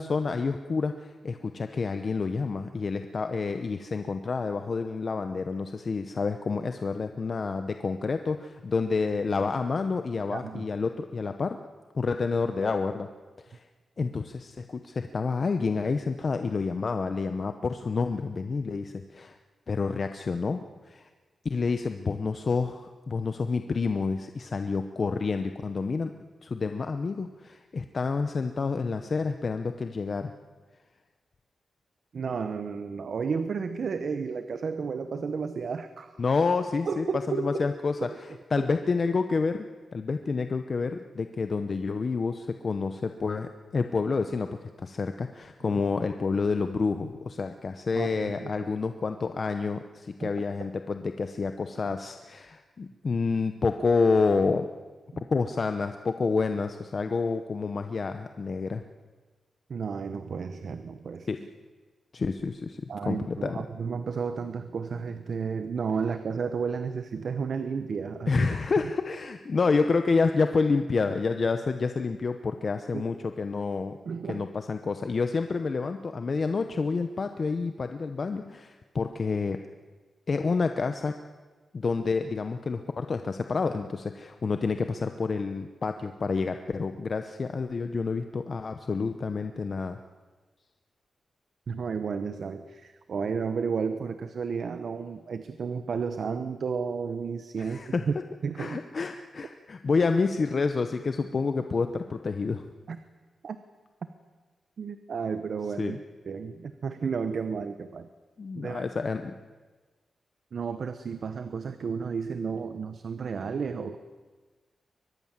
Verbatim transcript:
zona ahí oscura, escucha que alguien lo llama y él está eh, y se encontraba debajo de un lavandero. No sé si sabes cómo es eso, ¿verdad? Es una de concreto donde lava a mano y, abajo, y, al otro, y a la par un retenedor de agua, ¿verdad? Entonces se escucha, estaba alguien ahí sentada y lo llamaba, le llamaba por su nombre, vení, le dice, pero reaccionó y le dice, vos no sos, vos no sos mi primo, y salió corriendo. Y cuando miran, sus demás amigos estaban sentados en la acera esperando que él llegara. No, no, no, no. Oye, pero es que en la casa de tu abuela pasan demasiadas cosas. No, sí, sí, pasan demasiadas cosas. Tal vez tiene algo que ver, tal vez tiene algo que ver de que donde yo vivo se conoce pues el pueblo vecino, porque está cerca, como el pueblo de los brujos. O sea, que hace okay. algunos cuantos años sí que había gente pues de que hacía cosas mmm, poco, poco sanas, poco buenas, o sea, algo como magia negra. No, no puede ser, no puede ser. Sí. Sí, sí, sí, sí, completamente. No, me han pasado tantas cosas, este, no, en la casa de tu abuela necesitas una limpia. No, yo creo que ya, ya fue limpiada, ya, ya, se, ya se limpió porque hace mucho que no, que no pasan cosas. Y yo siempre me levanto a medianoche, voy al patio ahí para ir al baño, porque es una casa donde digamos que los cuartos están separados, entonces uno tiene que pasar por el patio para llegar, pero gracias a Dios yo no he visto absolutamente nada. No, igual ya sabes. Oye, no, pero igual por casualidad, no, échate un palo santo, ni cien. Voy a misa y rezo, así que supongo que puedo estar protegido. Ay, pero bueno, sí. Bien. No, qué mal, qué mal. Deja esa... No, pero sí pasan cosas que uno dice no, no son reales o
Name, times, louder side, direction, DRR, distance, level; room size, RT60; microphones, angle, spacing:
voice 1, 0.0-11.6 11.9-13.1 13.5-13.6 14.0-19.4 19.7-21.1 21.4-26.1 26.4-30.3 36.2-38.1 38.5-39.6 39.9-54.7 55.3-58.8 61.3-61.4 62.1-63.6 68.3-73.9 74.3-79.6 80.3-81.1 81.7-90.0 97.6-98.0 98.6-102.6 105.8-106.0 108.4-109.3, left 4 dB, 40° left, 8 dB, 0.8 m, -29 dB
voice 2, 10.3-10.7 32.1-36.2 36.9-37.6 38.1-38.2 38.6-38.7 45.6-45.8 47.9-48.5 50.2-50.3 51.8-51.9 55.1-55.2 59.7-61.3 62.9-68.5 72.9-73.1 74.1-74.5 91.7-98.1 98.4-98.8 102.9-103.0 103.4-103.6 104.8-106.0 106.3-108.1 108.5-108.8 110.5-114.0, right 5 dB, 55° right, 10 dB, 1.0 m, -32 dB
23.0 x 20.5 x 7.4 m, 1.3 s
wide cardioid pair, 170°, 0 cm